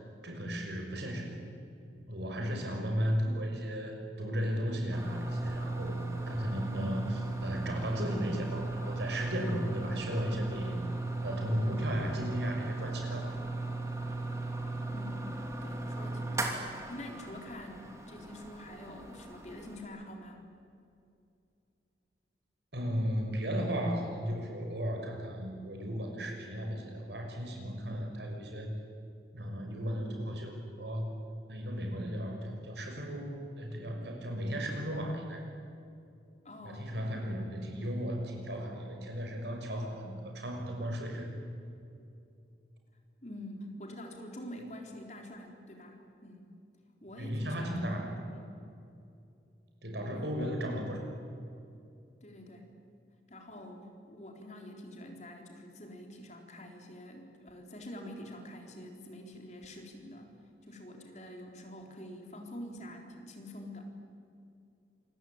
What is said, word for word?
这个是不现实的。我还是想慢慢通过一些读这些东西啊，一些看看能不能呃找到自己的一些方法，然后在实践中，对吧？学到一些可以呃通过股票呀、基金呀这些赚钱的方法。那你除了看这些书，还有什么别的兴趣爱好吗？嗯，别的话可能就是说偶尔看看，比如油管的视频啊这些的，我还是挺喜欢看它有一些，嗯，油管的脱口秀，比如说呃一个美国的叫叫叫十分钟，呃叫叫叫每天十分钟吧，应该是，我还挺喜哦，欢看这种的，挺幽默、挺调侃的，因为前段时间刚调侃了那个川普的关税。嗯，我知道，就是中美关税大战，对吧？嗯，我对，也挺影响还喜欢看的。挺大的，对，导致欧元都涨了不少。对对对。然后我平常也挺喜欢在就是自媒体上看一些呃，在社交媒体上看一些自媒体的这些视频的，就是我觉得有时候可以放松一下，挺轻松的。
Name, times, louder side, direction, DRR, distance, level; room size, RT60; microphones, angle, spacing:
voice 1, 0.2-1.3 2.1-10.8 11.2-13.3 22.7-28.7 29.3-31.1 31.5-35.4 36.6-41.3 47.2-48.1 49.8-51.1, equal, 75° right, 2 dB, 6.3 m, -35 dB
voice 2, 2.4-2.7 14.9-15.2 15.6-20.4 36.4-36.9 37.2-37.5 37.8-38.0 43.2-46.5 47.0-48.5 50.2-50.3 52.2-52.7 53.3-60.3 60.6-63.8, left 1 dB, 40° left, 2 dB, 3.9 m, -46 dB
sound 1, 4.9-19.8, right 2 dB, 15° right, 3.1 m, -37 dB
27.0 x 23.0 x 8.9 m, 2.6 s
head